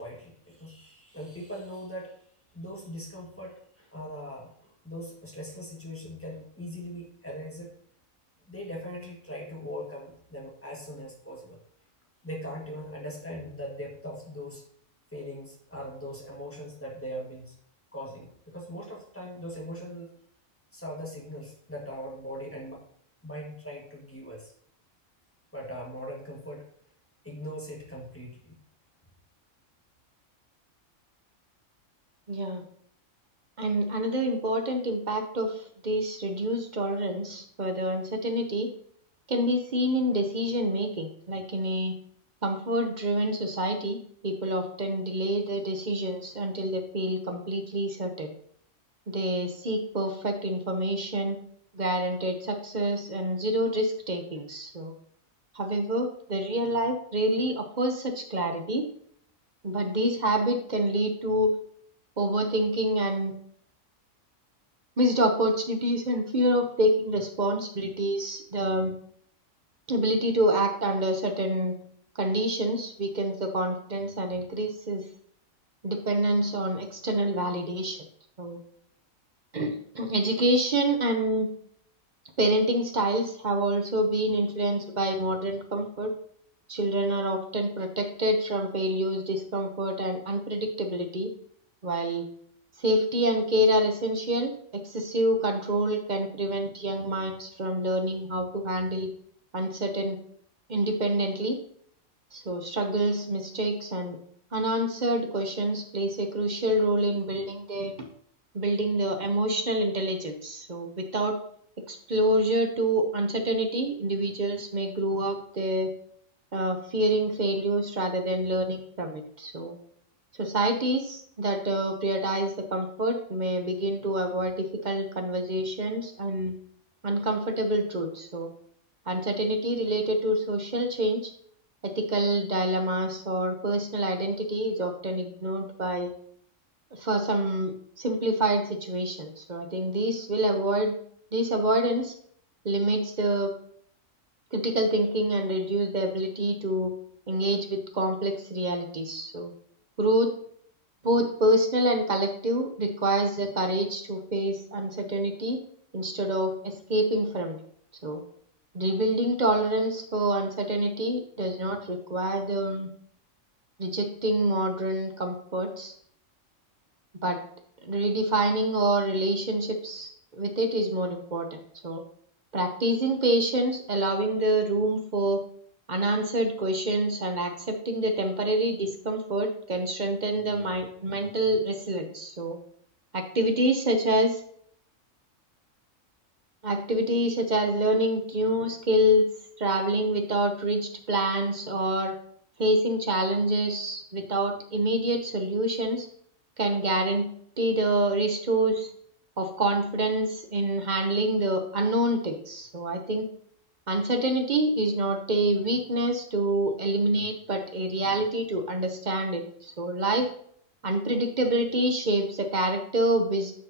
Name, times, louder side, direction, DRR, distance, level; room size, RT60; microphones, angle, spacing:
voice 1, 0.0-2.2 2.5-7.7 8.5-11.6 12.2-14.6 15.1-17.5 17.9-20.1 20.7-22.8 23.2-24.5 25.5-26.6 27.2-28.6, equal, 10° left, -2 dB, 1.8 m, -40 dB
voice 2, 32.3-32.6 33.6-38.7 39.3-41.9 42.4-44.0 44.2-48.3 49.1-51.4 51.7-54.9 55.5-58.9 59.6-61.5 62.2-63.3 65.0-68.9 69.9-71.7 72.2-75.0 75.8-78.0 78.4-78.6 79.5-81.5 82.4-86.1 86.7-91.3 91.8-92.3 92.8-99.1 99.5-100.2 100.7-101.6 102.3-104.2 104.5-108.1 108.5-111.4 111.9-115.9 116.5-119.8 120.4-126.5 127.0-128.5 129.1-131.3 131.8-136.1 136.9-141.0 141.3-142.1 142.6-143.5 144.5-146.9 147.3-149.5 150.0-150.3 151.0-155.6 155.9-157.6 158.0-158.2 158.7-162.9 163.8-165.9 167.2-167.4 167.8-172.0 172.5-175.4 175.9-182.6 183.1-184.4 186.6-189.3 189.6-192.1 192.6-196.1 196.6-197.3 197.6-198.9 199.4-203.3 203.9-210.3 210.8-213.5, right 1 dB, 40° right, 5 dB, 0.9 m, -27 dB
9.8 x 6.3 x 2.8 m, 0.62 s
omnidirectional pair, 1.4 m